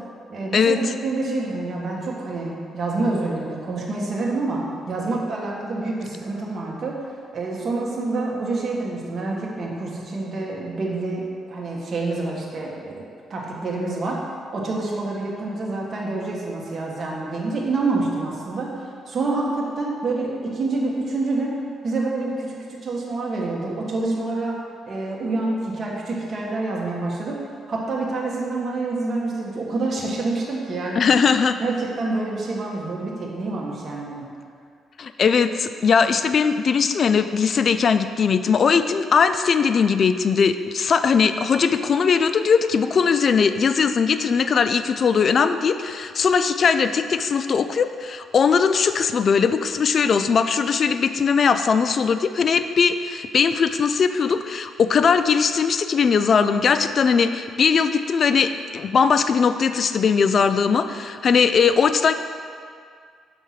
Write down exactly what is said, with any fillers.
Eee, dil Evet. pratiklerinde şey dedim, ya ben çok, hani, yazma özürlüyümdür, konuşmayı severim ama yazmakla alakalı büyük bir sıkıntım vardı. Eee, sonrasında hoca şey demişti, merak etmeyin kurs içinde belli, hani, şeyimiz var, işte, eee, taktiklerimiz var. O çalışmaları yapınca zaten göreceksin nasıl yazacağını deyince inanmamıştım aslında. Sonra hakikaten böyle ikinci gün, üçüncü gün bize böyle bir küçük küçük çalışmalar veriyordu. O çalışmalara, eee, uyan hikâye küçük hikâyeler yazmaya başladım. Hatta bir tanesinden bana yıldız vermişti. O kadar şaşırmıştım ki yani. Gerçekten böyle bir şey varmış, böyle bir tekniği varmış yani bunun. Evet, ya, işte, benim demiştim ya, hani, lisedeyken gittiğim eğitim, o eğitim aynı senin dediğin gibi eğitimdi. Sa hani, hoca bir konu veriyordu, diyordu ki bu konu üzerine yazı yazın, getirin, ne kadar iyi kötü olduğu önemli değil. Sonra hikâyeleri tek tek sınıfta okuyup onların şu kısmı böyle, bu kısmı şöyle olsun, bak şurada şöyle bir betimleme yapsan nasıl olur deyip, hani, hep bir beyin fırtınası yapıyorduk. O kadar geliştirmişti ki benim yazarlığımı. Gerçekten, hani, bir yıl gittim ve, hani, bambaşka bir noktaya taşıdı benim yazarlığımı. Hani, eee, o açıdan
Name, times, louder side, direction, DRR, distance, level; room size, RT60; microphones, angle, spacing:
voice 1, 0.3-13.0 13.3-14.2 14.5-21.5 21.8-24.6 24.9-31.0 31.6-34.3, right 3 dB, 45° right, -3 dB, 1.3 m, -27 dB
voice 2, 31.0-31.6 35.0-62.1, left 6 dB, 50° left, 10 dB, 0.3 m, -20 dB
6.1 x 3.6 x 5.7 m, 2.1 s
cardioid pair, 90°, 0 cm